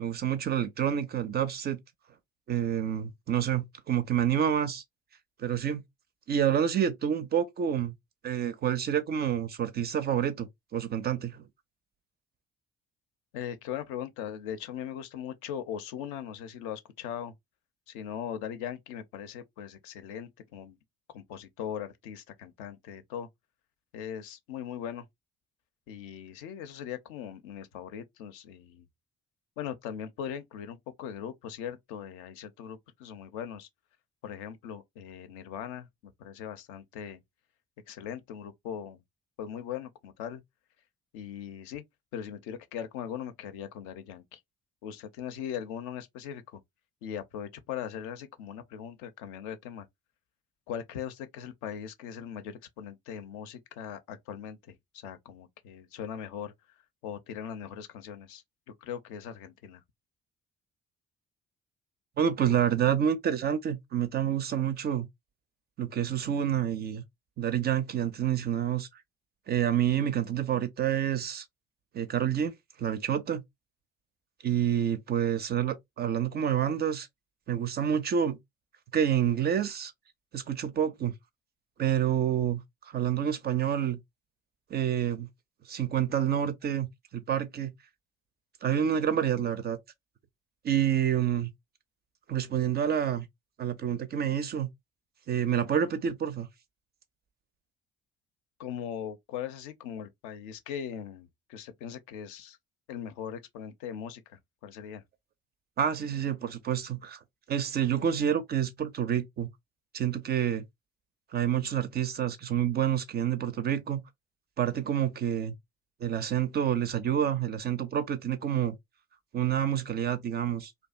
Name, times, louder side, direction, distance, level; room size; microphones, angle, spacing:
voice 1, 0.0-1.8 2.5-4.8 5.4-5.8 6.3-7.9 8.2-11.4 62.2-65.1 65.8-67.0 67.4-68.9 69.5-71.4 71.9-72.5 72.8-73.4 74.4-77.1 77.5-78.4 78.9-79.9 80.3-81.1 81.8-82.6 82.9-84.0 84.7-85.3 85.7-86.9 87.1-87.7 88.6-89.8 90.6-91.5 92.3-93.3 93.6-94.7 95.3-96.5 105.8-107.2 107.5-109.5 109.9-110.6 111.3-114.0 114.6-115.5 116.0-118.7 119.3-120.7, right 9 dB, 30° right, 0.4 m, -28 dB
voice 2, 13.3-17.3 17.9-20.8 21.1-23.3 23.9-25.1 25.9-28.9 29.6-33.7 34.2-37.2 37.9-39.0 39.4-40.4 41.1-41.8 42.1-44.4 44.8-46.6 47.0-49.9 50.7-59.8 98.6-102.6 102.9-105.0, left 9 dB, 60° left, 0.5 m, -40 dB
2.5 x 2.2 x 2.3 m
figure-of-eight pair, 45°, 33 cm